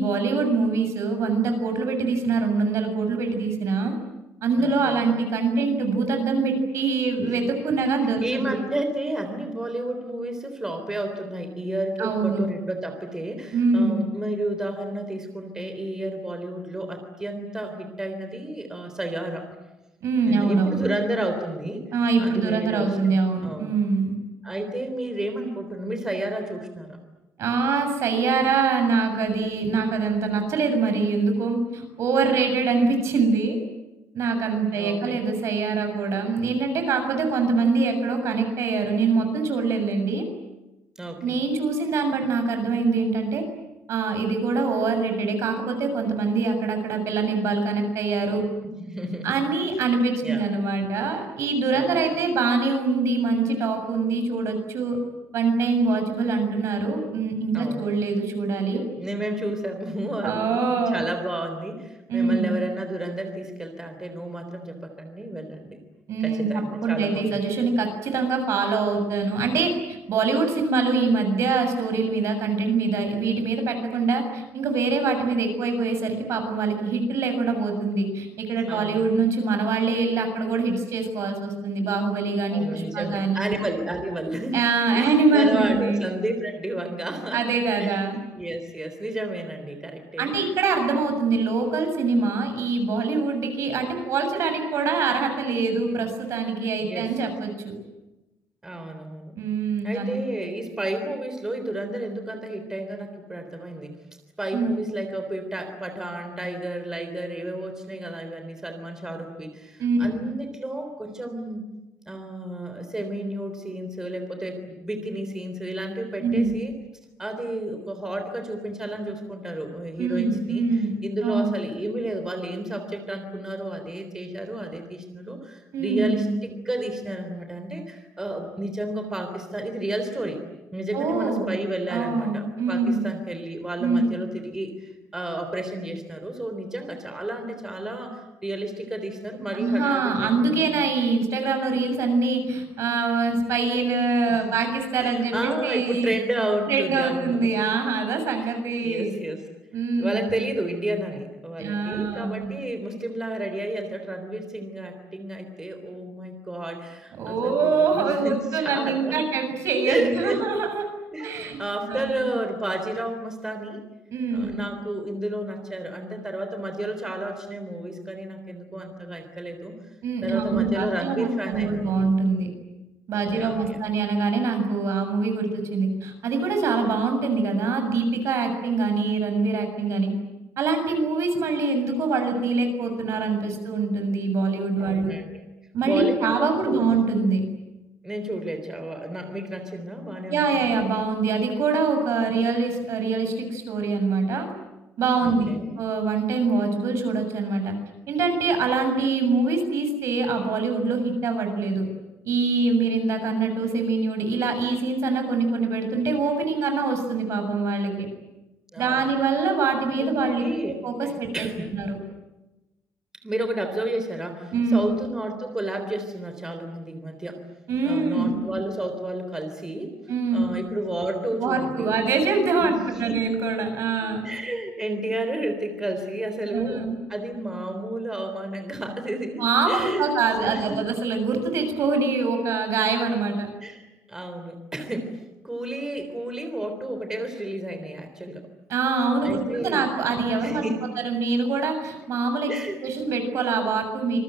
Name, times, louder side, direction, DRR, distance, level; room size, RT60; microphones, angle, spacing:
voice 1, 0.0-4.0 4.4-8.5 12.0-12.4 13.5-14.0 20.0-20.9 21.9-24.2 27.4-33.6 34.1-40.2 41.2-43.4 43.9-48.4 49.2-55.0 55.3-58.8 60.2-61.1 62.1-62.6 66.1-66.5 66.8-83.6 84.5-86.1 87.3-88.2 90.2-97.8 99.4-100.2 104.5-104.7 109.8-110.1 116.2-116.5 120.0-121.0 121.2-121.5 125.7-126.4 130.9-131.5 131.9-133.1 133.8-134.2 139.5-146.2 146.7-149.1 149.7-150.4 151.6-152.6 157.2-160.8 161.2-161.6 161.9-162.3 164.1-164.7 170.0-172.5 173.1-180.1 180.6-185.1 185.7-187.4 190.3-194.5 195.0-195.5 195.8-197.7 198.1-201.8 202.2-208.1 208.8-211.5 211.7-212.0 214.5-214.9 217.7-218.4 220.1-220.6 221.4-224.3 226.5-227.0 229.4-233.5 238.7-240.6 241.0-242.5 242.8-244.2, right 4 dB, 65° right, 6 dB, 7.0 m, -24 dB
voice 2, 4.6-5.1 7.2-7.6 8.2-19.5 20.3-21.9 22.2-23.8 24.4-27.0 34.7-35.2 41.0-41.3 48.6-49.4 50.2-50.5 51.7-52.1 57.5-57.8 58.9-65.8 66.2-67.4 78.7-79.1 82.5-87.4 87.8-90.4 96.8-97.1 98.6-99.4 99.8-104.0 104.4-111.7 112.1-116.7 117.2-130.4 130.7-140.7 144.3-144.4 145.0-147.7 148.4-148.5 148.8-149.4 150.0-159.3 159.8-160.5 161.1-163.8 164.3-169.7 170.2-171.9 173.3-173.8 184.8-185.4 185.8-186.9 188.0-190.6 195.2-195.7 208.7-209.1 210.0-210.8 211.0-211.7 213.2-217.4 217.8-220.0 220.3-222.0 222.6-223.2 224.0-230.8 233.6-235.1 235.4-238.4 239.2-240.8 242.5-242.8, right 1 dB, 10° right, 6 dB, 3.5 m, -31 dB
27.0 x 23.0 x 9.2 m, 1.0 s
cardioid pair, 175°, 5 cm